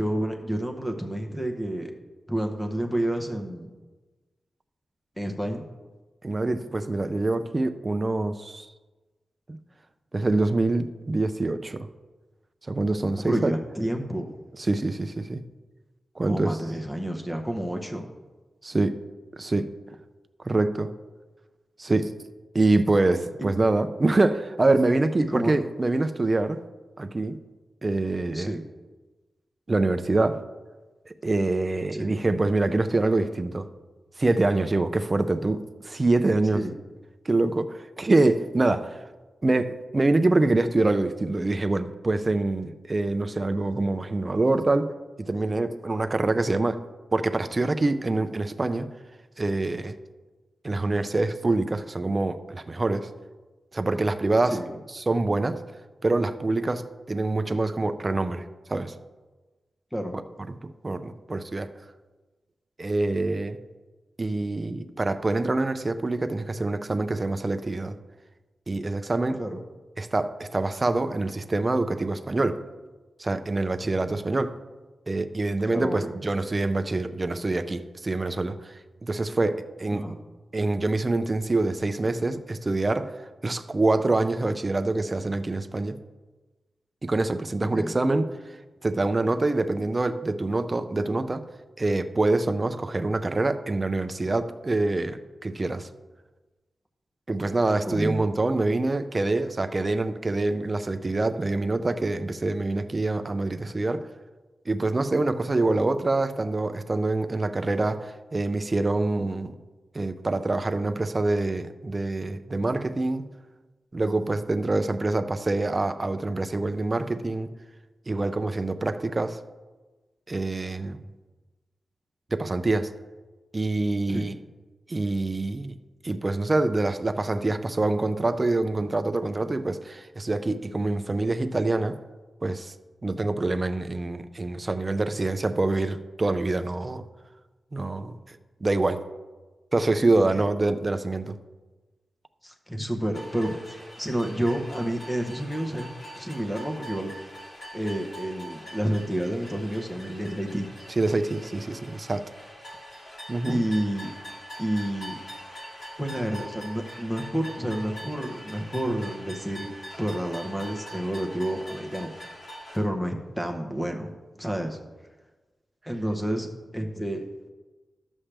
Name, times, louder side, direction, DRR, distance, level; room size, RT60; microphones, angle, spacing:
voice 1, 0.0-1.9 2.3-3.7 5.2-5.7 13.2-14.4 16.2-18.1 25.3-25.5 28.3-28.6 31.9-32.1 36.5-36.7 54.5-54.8 59.9-60.2 69.4-69.6 75.6-76.1 79.9-80.2 87.6-88.0 97.8-98.2 124.1-124.3 142.4-147.1 147.7-150.7 153.5-154.1 154.6-155.2 156.0-159.7 160.0-162.1 162.7-164.1 164.4-164.8 165.9-166.5 166.7-167.2, right 1 dB, 5° left, 4 dB, 0.8 m, -29 dB
voice 2, 6.2-8.7 9.5-9.6 10.1-11.9 12.7-13.5 14.7-15.4 16.2-16.6 18.6-19.0 19.4-19.7 20.4-20.9 21.8-22.1 22.5-26.6 27.0-27.4 27.8-28.5 29.7-30.4 31.1-33.7 34.2-36.6 37.3-39.0 39.4-44.9 45.2-46.8 47.1-48.9 49.4-49.9 50.6-53.1 53.7-54.6 54.9-55.6 56.0-58.9 60.6-61.7 62.8-63.6 64.2-68.0 68.7-69.4 70.0-72.6 73.2-74.6 75.1-80.1 80.5-83.1 83.4-86.0 87.0-88.3 88.8-91.5 91.8-95.9 97.3-104.1 104.7-109.5 109.9-113.3 113.9-117.5 118.1-119.4 120.3-121.0 122.3-122.9 123.5-124.4 124.9-125.7 126.0-132.0 132.4-132.7 133.0-137.0 137.7-139.0 139.7-141.4 151.0-152.2 153.3-153.6, right 2 dB, 25° right, 9 dB, 0.4 m, -25 dB
protests casolets trombone, 143.1-162.8, equal, 45° left, 2.3 m, -43 dB
11.0 x 7.3 x 3.3 m, 1.2 s
wide cardioid pair, 175°, 0 cm